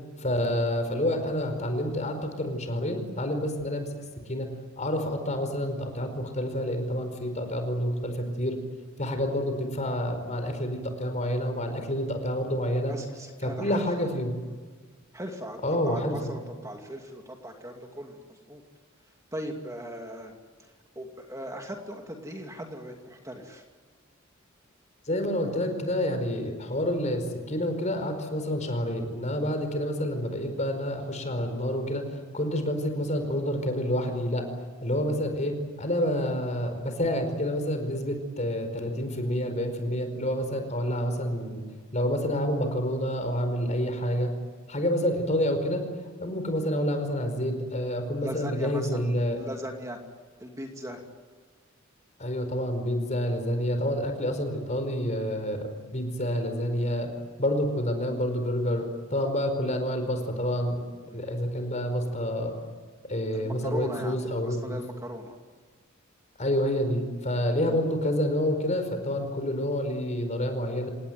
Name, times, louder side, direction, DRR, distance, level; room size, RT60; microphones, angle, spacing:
voice 1, 0.2-3.9 4.3-4.5 4.8-8.6 9.0-12.9 13.4-14.4 15.6-16.3 25.1-34.4 34.8-41.6 41.9-44.3 44.7-45.8 46.2-49.4 52.2-55.6 55.9-57.1 57.4-58.8 59.1-60.8 61.1-62.5 63.1-64.8 66.4-70.9, equal, 35° left, 7 dB, 4.8 m, -28 dB
voice 2, 12.9-13.8 15.1-15.6 15.8-18.6 19.3-20.3 20.6-23.6 48.2-50.0 50.4-51.0 61.1-61.2 63.3-65.3 67.2-67.3, equal, 15° right, 2 dB, 2.5 m, -39 dB
27.5 x 19.0 x 9.6 m, 1.5 s
head